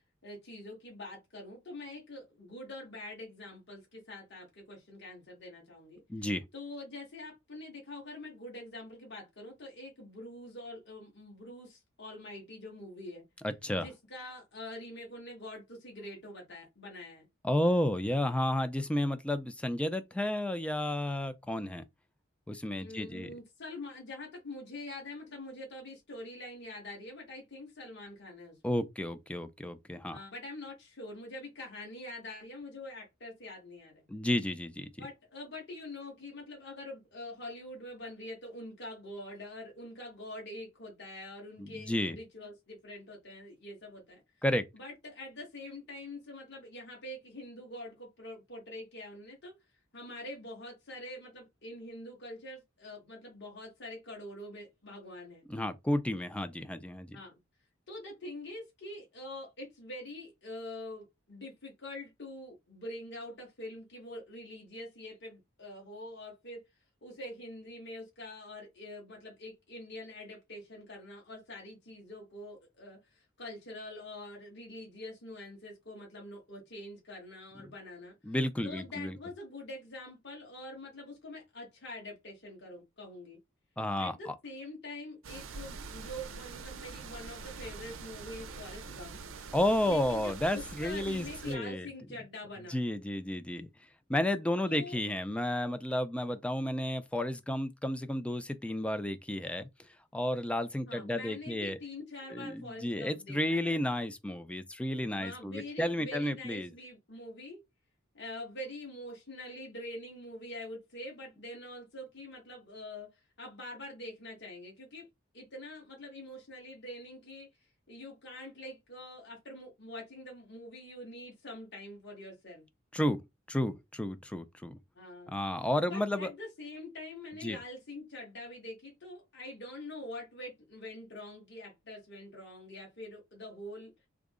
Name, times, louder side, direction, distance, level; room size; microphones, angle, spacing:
voice 1, 0.2-6.0 6.5-13.2 13.7-17.3 22.8-28.8 30.1-34.0 35.0-44.2 44.7-49.5 49.9-55.4 57.1-57.4 57.9-66.6 67.0-78.2 78.6-83.4 84.0-89.2 89.8-92.8 94.6-95.0 100.9-103.8 105.1-107.6 108.1-113.1 113.4-115.1 115.3-117.5 117.9-122.6 124.9-125.3 125.9-133.9, left 1 dB, 60° left, 1.5 m, -45 dB
voice 2, 6.1-6.4 13.4-13.9 17.4-21.9 22.5-23.3 28.6-30.2 34.1-35.1 41.6-42.2 44.4-44.6 55.5-57.2 78.2-79.2 83.8-84.3 89.5-91.9 92.7-93.7 94.1-99.7 100.1-101.8 102.3-106.7 122.9-123.2 123.5-124.8 125.3-126.3 127.4-127.6, left 1 dB, 5° left, 0.3 m, -32 dB
sound 1, 85.2-91.6, right 4 dB, 85° right, 0.6 m, -44 dB
3.6 x 2.0 x 3.6 m
head